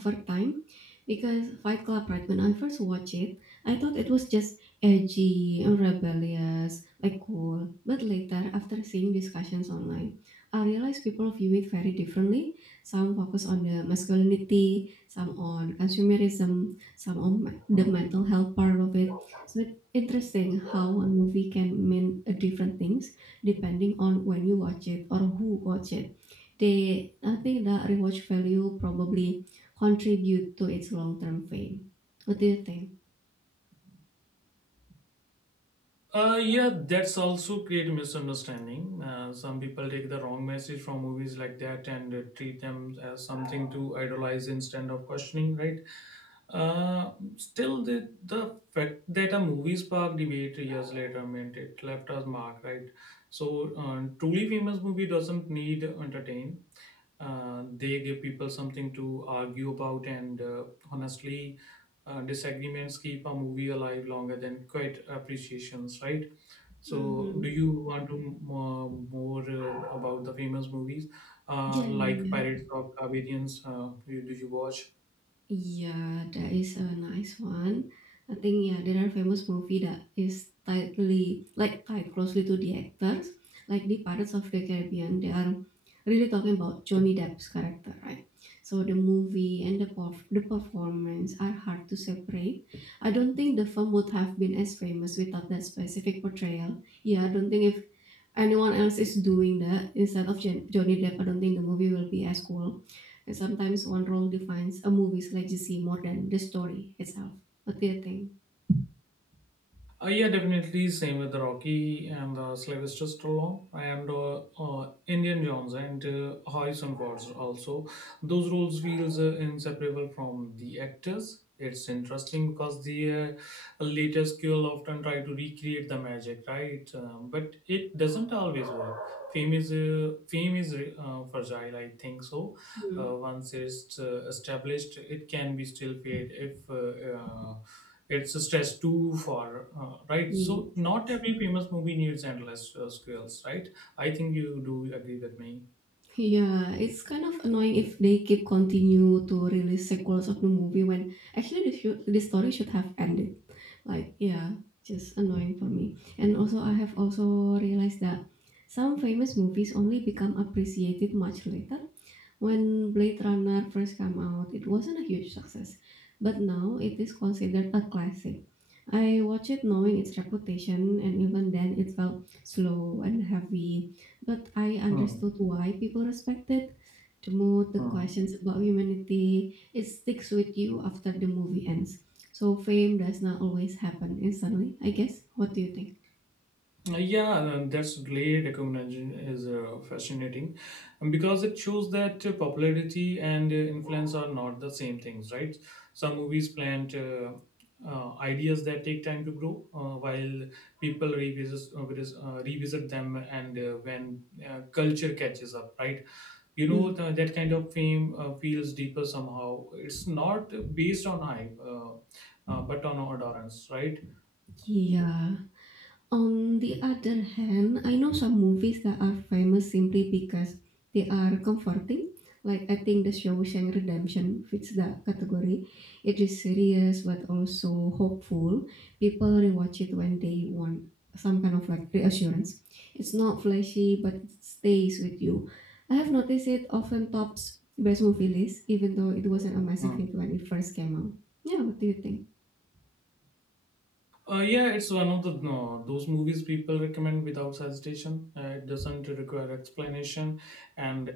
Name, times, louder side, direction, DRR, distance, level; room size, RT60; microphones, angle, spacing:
voice 1, 0.0-19.7 19.9-31.8 32.3-32.9 66.9-67.5 71.7-72.4 75.5-85.6 86.1-107.3 107.8-108.3 108.7-108.8 132.8-133.1 140.3-140.6 146.1-154.6 154.8-158.2 158.7-168.3 168.7-172.1 172.4-176.6 176.9-177.0 177.3-181.9 182.4-185.9 206.7-206.9 212.5-212.6 214.6-220.5 220.9-222.0 222.4-230.8 231.1-234.1 234.4-237.5 237.8-241.1 241.4-242.2, right 1 dB, 30° right, 0 dB, 1.6 m, -28 dB
voice 2, 19.1-19.4 20.6-20.8 36.1-56.9 57.2-61.8 62.1-74.8 110.0-145.6 174.9-175.3 177.8-178.1 186.8-197.4 197.8-213.9 239.8-240.1 244.3-251.1, equal, 65° right, 1 dB, 4.6 m, -32 dB
15.0 x 8.1 x 2.7 m, 0.30 s
head